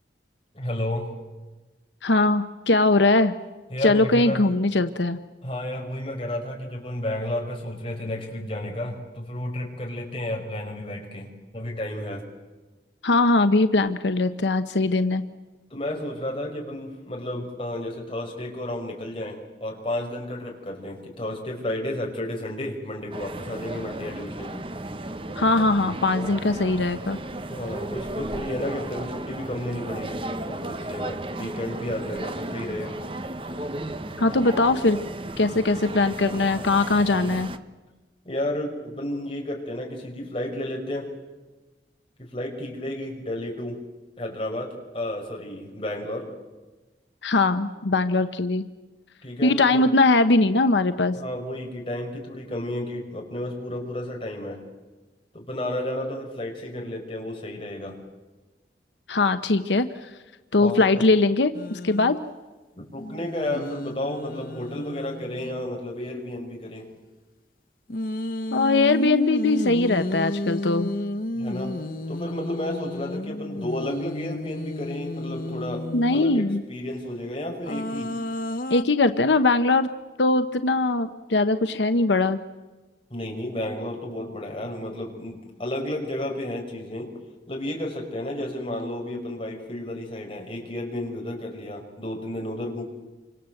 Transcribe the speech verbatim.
Hello. हाँ, क्या हो रहा है? यार चलो, वही कहीं ना। घूमने चलते हैं। हाँ यार, वही मैं कह रहा था कि जब हम बैंगलोर का सोच रहे थे नेक्स्ट वीक जाने का, तो फिर वो ट्रिप कर लेते हैं यार, प्लान अभी बैठ के। अभी टाइम है। हाँ हाँ, अभी प्लान कर लेते हैं, आज सही दिन है। तो मैं सोच रहा था कि अपन मतलब अ, जैसे थर्सडे को अराउंड निकल जाएं और पाँच दिन का ट्रिप कर लें कि Thursday Friday Saturday Sunday Monday को वापस आ जाएंगे मंडे या ट्यूसडे। हाँ हाँ हाँ, पाँच दिन का सही रहेगा। हाँ, तो इसमें फिर ये है ना कि अपन को छुट्टी भी कम लेनी पड़ेगी और वीकेंड भी आ जाएगा तो फ्री रहेगा। हाँ, तो बताओ फिर, कैसे कैसे प्लान करना है, कहाँ कहाँ जाना है? यार अपन ये करते हैं ना कि सीधी फ्लाइट ले लेते हैं कि फ्लाइट ठीक रहेगी, दिल्ली टू हैदराबाद, सॉरी बैंगलोर। हाँ, बैंगलोर के लिए। ठीक है क्योंकि तो टाइम अपन। उतना है भी नहीं ना हमारे पास। हाँ, वही कि टाइम की थोड़ी कमी है कि अपने पास पूरा पूरा सा टाइम है। तो अपन आना जाना तो फिर फ्लाइट से ही कर लेते हैं, वो सही रहेगा। हाँ, ठीक है। तो और फ्लाइट ले लेंगे उसके बाद। रुकने का यार फिर बताओ, मतलब होटल वगैरह करें या मतलब एयरबीएनबी करें। और एयरबीएनबी भी सही रहता है आजकल तो। है ना। तो फिर मतलब मैं सोच रहा था कि अपन दो अलग अलग एयरबीएनबी करें, मतलब थोड़ा अलग नहीं, एक्सपीरियंस हो जाएगा, या फिर एक ही। एक ही करते हैं ना, बैंगलोर तो उतना ज्यादा कुछ है नहीं बड़ा। नहीं नहीं, बैंगलोर तो बहुत बड़ा है यार, मतलब अलग अलग जगह पे हैं चीजें। मतलब ये कर सकते हैं ना, जैसे मान लो अभी अपन वाइट फील्ड वाली साइड है, एक एयरबीएनबी उधर कर लिया, दो तीन दिन उधर घूम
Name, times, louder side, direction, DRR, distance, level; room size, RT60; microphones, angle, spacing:
voice 1, 0.5-1.1 3.7-4.4 5.4-12.2 15.7-24.6 27.5-33.0 38.2-41.1 42.2-43.8 44.2-46.3 49.2-49.9 51.1-54.6 55.3-58.0 60.6-61.1 62.8-66.9 71.3-71.8 72.1-78.2 83.1-87.1 87.5-92.8, left 1 dB, 30° left, 0 dB, 5.6 m, -32 dB
voice 2, 2.0-3.3 3.8-5.2 13.0-15.2 25.4-27.2 34.2-35.0 35.4-37.5 47.2-48.6 49.4-51.2 59.1-59.9 60.5-62.2 68.5-70.9 75.9-76.6 78.7-79.9 80.2-82.4, left 2 dB, 90° left, 9 dB, 1.0 m, -21 dB
sound 1, 23.1-37.6, right 1 dB, 30° right, 1.0 m, -34 dB
sound 2, 61.5-62.2 63.0-65.7 67.9-76.6 77.6-78.8, left 1 dB, 50° left, 0.9 m, -32 dB
28.5 x 25.5 x 7.9 m, 1.2 s
head